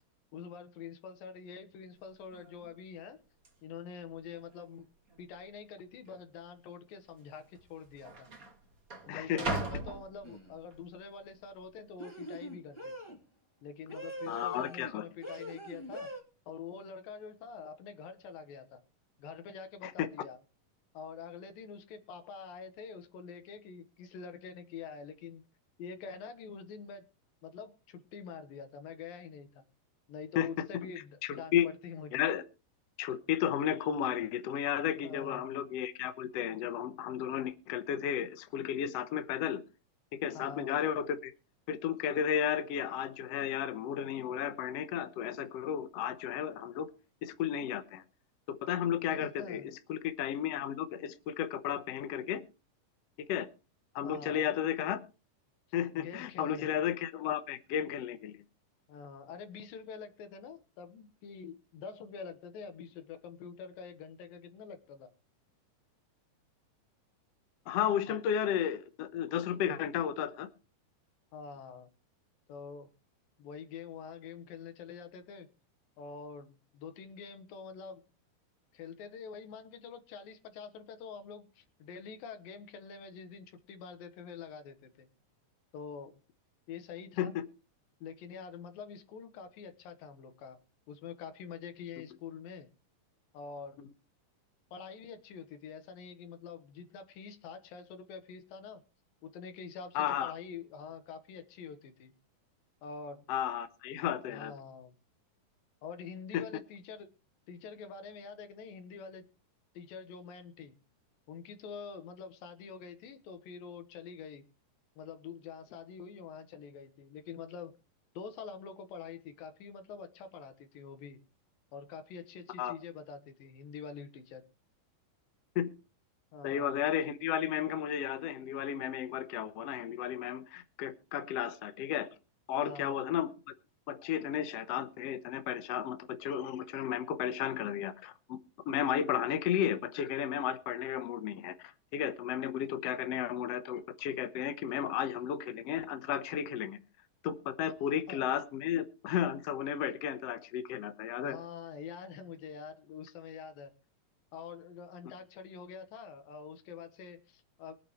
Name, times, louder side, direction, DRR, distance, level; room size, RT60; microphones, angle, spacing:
voice 1, 0.3-3.2 3.6-4.9 5.2-8.3 9.1-13.0 13.6-16.1 16.5-18.8 19.2-20.4 20.9-25.4 25.8-27.1 27.4-29.6 30.1-32.2 35.0-35.5 40.3-40.8 49.1-49.7 54.0-54.5 55.9-56.7 58.9-65.1 71.3-71.9 72.5-72.9 73.4-75.5 76.0-78.0 78.7-85.1 85.7-86.2 86.7-87.3 88.0-90.6 90.9-92.7 93.3-93.8 94.7-98.8 99.2-102.1 102.8-103.3 104.3-104.9 105.8-107.1 107.5-109.3 109.7-110.8 111.3-114.5 115.0-117.7 118.1-121.2 121.7-124.4 126.3-126.8 132.6-133.0 147.8-148.2 151.2-153.7 154.3-157.8, left 6 dB, 85° left, 8 dB, 3.1 m, -46 dB
sound 1, 2.0-2.1 2.3-2.7 3.4-3.5 4.3-4.8 5.1-5.2 6.1-6.2 7.2-7.3 7.5-10.8 11.3-11.7, right 2 dB, 30° right, 1.9 m, -40 dB
voice 2, 9.1-9.4 14.3-15.0 19.8-20.1 30.4-30.7 31.2-31.7 32.1-32.4 33.0-39.6 40.1-41.3 41.7-46.9 47.2-48.0 48.5-52.4 53.3-53.5 54.0-55.0 55.7-58.4 67.7-70.5 87.2-87.5 100.0-100.3 103.3-104.5 106.3-106.4 122.6-122.7 125.6-125.7 126.4-132.1 132.5-133.6 133.9-138.4 138.7-141.5 141.9-146.8 147.2-151.4, left 9 dB, 65° left, 10 dB, 1.6 m, -33 dB
sound 2, 10.2-10.5 12.0-13.2 13.9-14.9 15.2-16.2, equal, 10° left, 2.3 m, -43 dB
23.0 x 8.6 x 3.1 m, 0.33 s
omnidirectional pair, 4.0 m